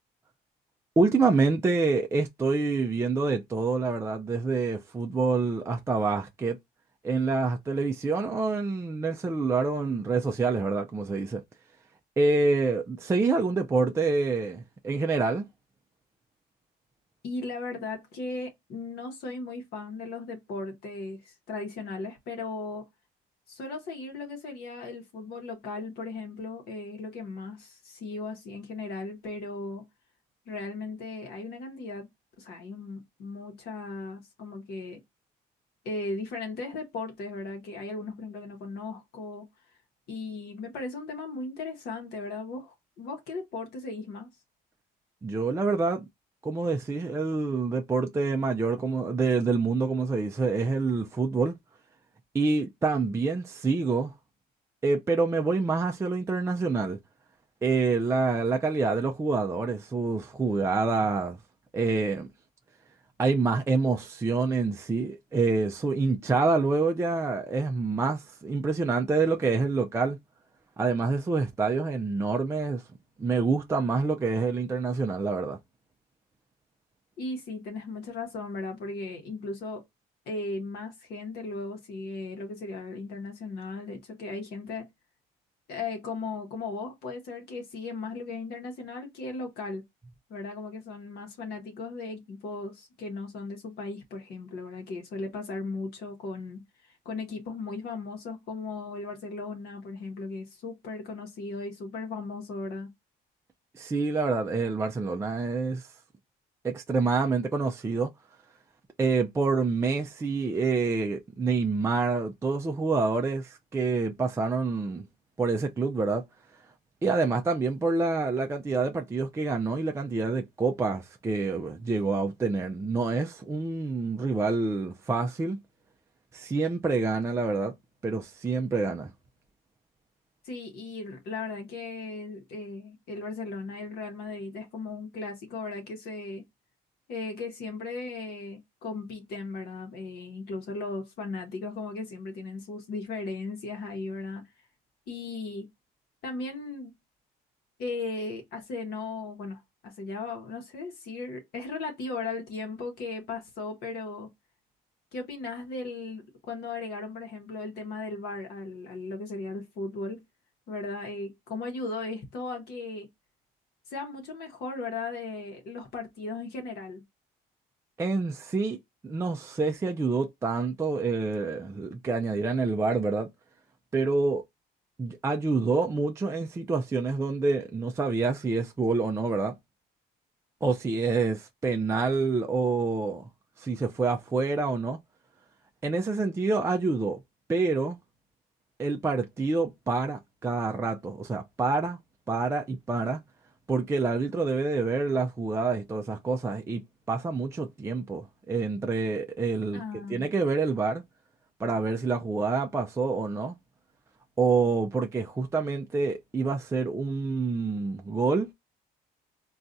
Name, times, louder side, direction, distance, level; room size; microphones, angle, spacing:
voice 1, 1.0-6.6 7.0-11.4 12.2-15.5 45.2-46.1 46.4-51.6 52.3-54.1 54.8-57.0 57.6-61.4 61.7-62.3 63.2-70.2 70.8-72.8 73.2-75.6 103.7-105.9 106.6-108.1 109.0-115.0 115.4-116.2 117.0-125.6 126.3-127.7 128.0-129.1 168.0-168.8 169.0-173.3 173.9-174.4 175.0-179.6 180.6-183.3 183.6-185.0 185.8-187.2 187.5-188.0 188.8-192.0 192.3-193.2 193.7-196.8 197.1-199.8 200.1-201.0 201.6-203.5 204.4-208.5, right 4 dB, 15° right, 0.3 m, -27 dB
voice 2, 17.2-22.9 23.5-29.8 30.5-32.1 32.4-35.0 35.8-39.5 40.1-44.3 77.2-79.8 80.3-84.9 85.7-89.8 90.3-102.9 130.4-136.4 137.1-144.4 145.1-145.7 146.2-146.9 147.8-154.3 155.1-160.2 160.7-163.1 163.9-167.0 199.7-200.2, left 3 dB, 70° left, 0.9 m, -37 dB
3.9 x 2.3 x 2.5 m
cardioid pair, 110°, 17 cm